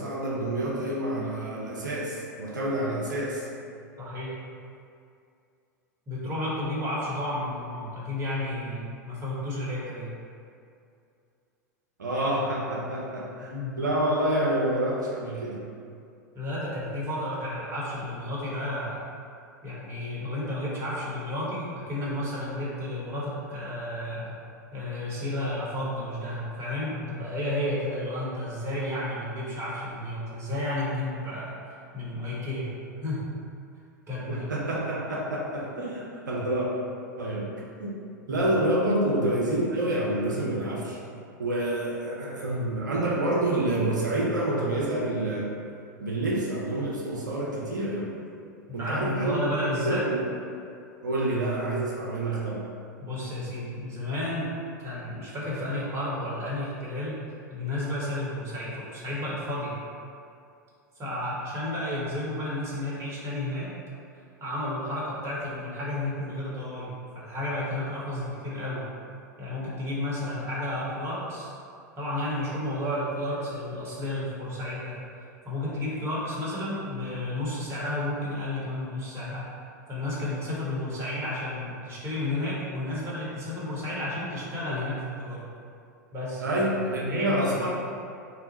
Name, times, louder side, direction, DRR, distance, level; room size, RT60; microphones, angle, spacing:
voice 1, 0.0-3.5 12.0-15.7 34.3-36.7 37.2-37.5 37.8-38.0 38.3-41.0 41.4-45.5 46.0-48.2 48.7-49.5 49.8-50.3 51.0-52.7 86.4-87.7, right 1 dB, 80° right, -5 dB, 0.4 m, -28 dB
voice 2, 4.0-4.4 6.1-10.1 13.4-13.8 16.3-19.0 19.6-24.3 24.7-31.5 31.9-32.7 32.9-33.3 34.1-34.5 38.3-38.5 48.8-50.1 53.0-57.2 57.5-59.7 61.0-63.7 64.4-68.8 69.4-71.5 72.0-75.0 75.4-79.5 79.9-85.4 86.1-86.6 87.1-87.7, left 1 dB, 25° right, -7 dB, 1.0 m, -32 dB
2.5 x 2.0 x 3.9 m, 2.4 s
figure-of-eight pair, 90°, 10 cm